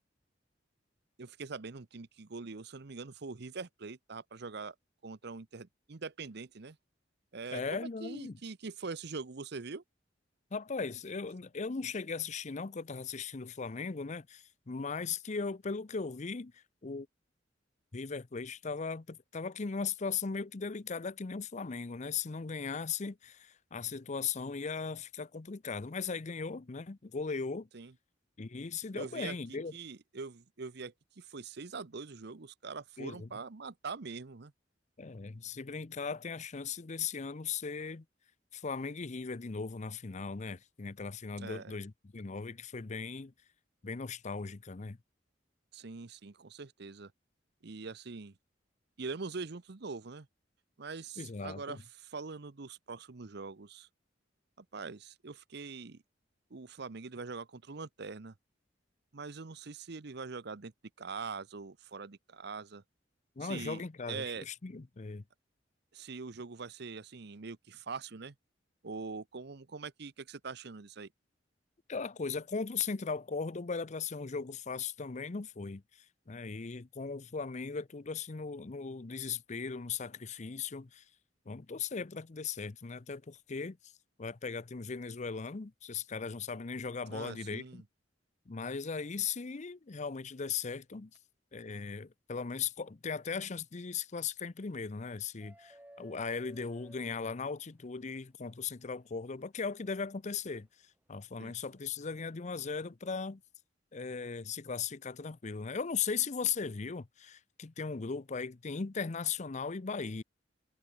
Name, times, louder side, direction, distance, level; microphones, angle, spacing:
voice 1, 1.2-4.7 5.0-6.8 7.3-9.8 27.7-27.9 28.9-34.5 41.4-41.8 45.7-47.1 47.6-48.4 49.0-50.3 50.8-53.9 54.7-56.0 56.5-58.3 59.1-60.7 61.0-62.8 63.4-64.5 65.9-68.3 68.8-71.1 87.1-87.8 101.4-101.5, right 4 dB, 65° right, 0.8 m, -43 dB
voice 2, 7.5-8.4 10.5-17.1 17.9-27.7 28.4-29.7 33.0-33.3 35.0-38.0 38.5-43.3 43.8-45.0 51.2-51.8 63.4-65.2 71.9-75.8 76.3-81.0 81.5-83.8 84.2-87.8 88.5-91.1 91.5-100.7 101.1-103.4 103.9-110.2, left 5 dB, 40° left, 0.6 m, -38 dB
sound 1, 95.4-97.8 99.5-99.6 101.4-101.6, right 1 dB, 10° right, 1.9 m, -57 dB
head